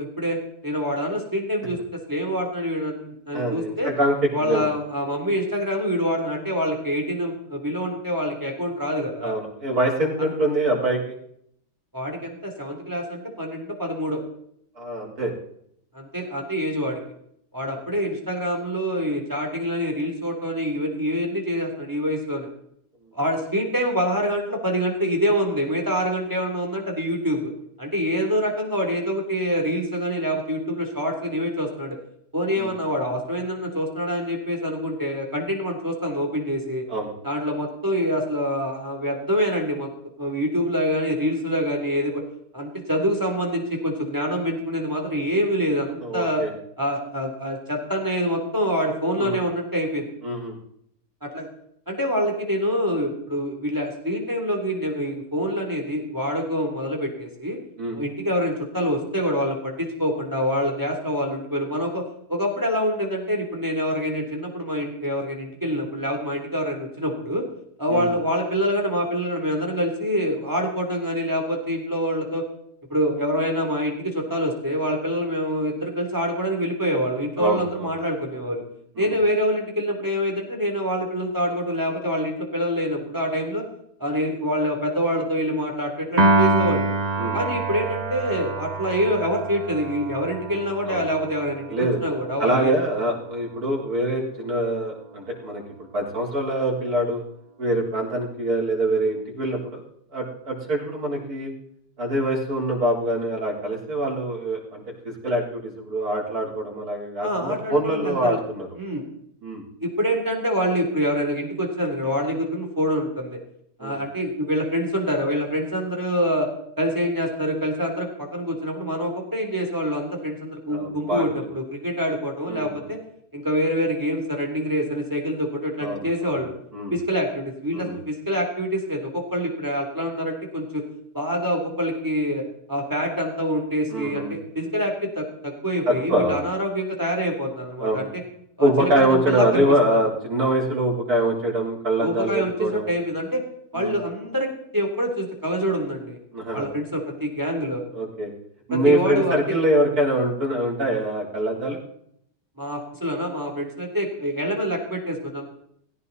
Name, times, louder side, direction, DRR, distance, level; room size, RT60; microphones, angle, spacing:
voice 1, 0.0-3.9 4.3-9.3 10.2-10.3 11.9-14.2 15.9-17.0 17.5-22.5 23.1-27.5 27.8-32.0 32.3-36.8 37.2-39.9 40.2-42.2 42.5-46.4 46.8-50.1 51.2-51.5 51.9-57.6 57.9-67.4 67.8-72.4 72.9-78.6 79.0-83.6 84.0-86.9 87.3-92.7 107.2-108.4 108.7-109.0 109.8-113.4 113.8-116.5 116.8-123.0 123.3-126.5 126.9-130.8 131.1-132.4 132.7-138.2 138.6-140.0 142.0-143.4 143.7-146.2 146.5-147.8 148.7-149.6 152.6-155.5, equal, 10° right, 1 dB, 3.4 m, -26 dB
voice 2, 3.3-4.1 4.4-4.7 9.2-11.2 14.8-15.3 32.6-32.8 36.9-37.1 46.0-46.5 49.2-49.4 50.2-50.6 57.8-58.0 67.9-68.1 77.4-77.9 79.0-79.1 87.2-87.5 90.9-91.0 91.7-92.0 92.4-95.6 95.9-97.2 97.6-99.8 100.1-101.5 102.0-108.7 109.4-109.6 113.8-114.0 120.7-121.5 122.5-122.9 125.8-126.4 126.7-126.9 127.7-128.0 133.9-134.3 135.9-136.4 137.8-138.0 138.6-142.9 143.7-144.0 146.3-146.7 147.9-148.3 148.7-151.8, right 1 dB, 60° right, -2 dB, 4.5 m, -24 dB
Piano, 86.2-92.6, right 2 dB, 30° right, 0.9 m, -25 dB
18.5 x 16.5 x 4.2 m, 0.70 s
omnidirectional pair, 1.8 m